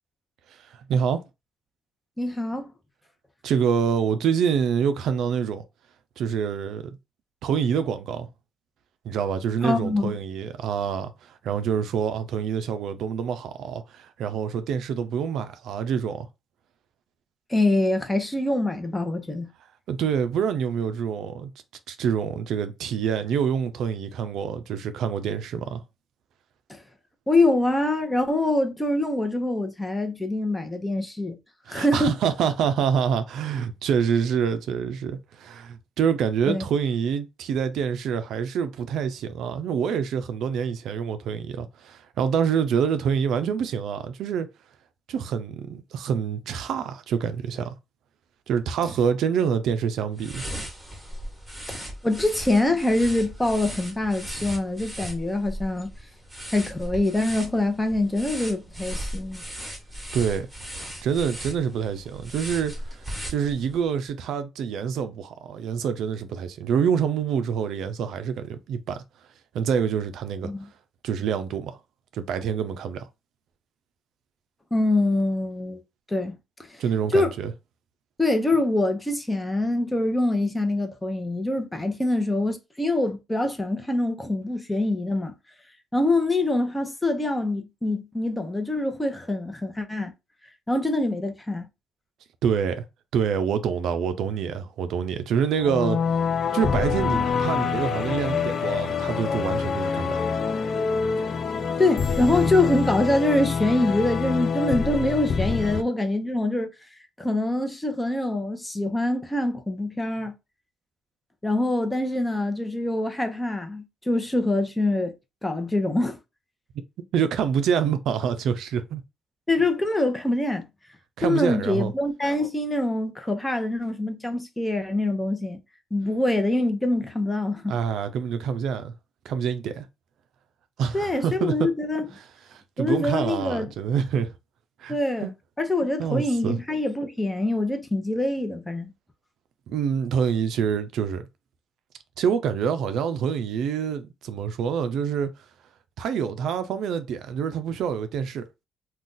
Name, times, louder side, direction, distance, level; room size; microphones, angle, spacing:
voice 1, 0.9-1.2 3.4-5.6 6.2-6.9 7.4-8.3 9.0-16.3 19.9-21.5 21.9-25.8 31.7-44.5 45.1-47.8 48.5-50.4 60.1-60.5 61.0-63.0 63.3-69.0 69.5-70.5 71.0-71.8 72.1-73.1 76.8-77.5 92.4-92.8 93.1-96.0 96.5-100.2 117.1-119.0 121.2-121.9 127.7-128.9 129.2-129.9 130.8-131.7 132.2-132.3 132.5-134.3 134.8-135.3 136.0-136.6 139.7-141.3 142.2-145.3 146.0-148.5, right 7 dB, 80° right, 0.4 m, -26 dB
voice 2, 2.2-2.7 9.6-10.1 17.5-19.5 26.7-26.8 27.3-31.4 31.7-32.1 36.5-36.6 51.7-55.9 56.5-59.4 70.4-70.7 74.7-75.8 76.1-76.4 76.7-76.8 77.1-77.3 78.2-85.3 85.9-90.1 90.7-91.7 101.8-106.7 107.2-110.3 111.4-115.1 115.4-116.2 119.5-120.7 121.2-125.6 125.9-127.7 130.9-132.1 132.8-133.7 134.9-135.3 135.6-138.9, left 2 dB, 10° left, 0.7 m, -24 dB
sound 1, 50.2-63.9, equal, 10° right, 1.2 m, -37 dB
sound 2, 95.5-105.8, left 6 dB, 50° left, 0.4 m, -26 dB
2.5 x 2.3 x 3.7 m
cardioid pair, 90°, 0 cm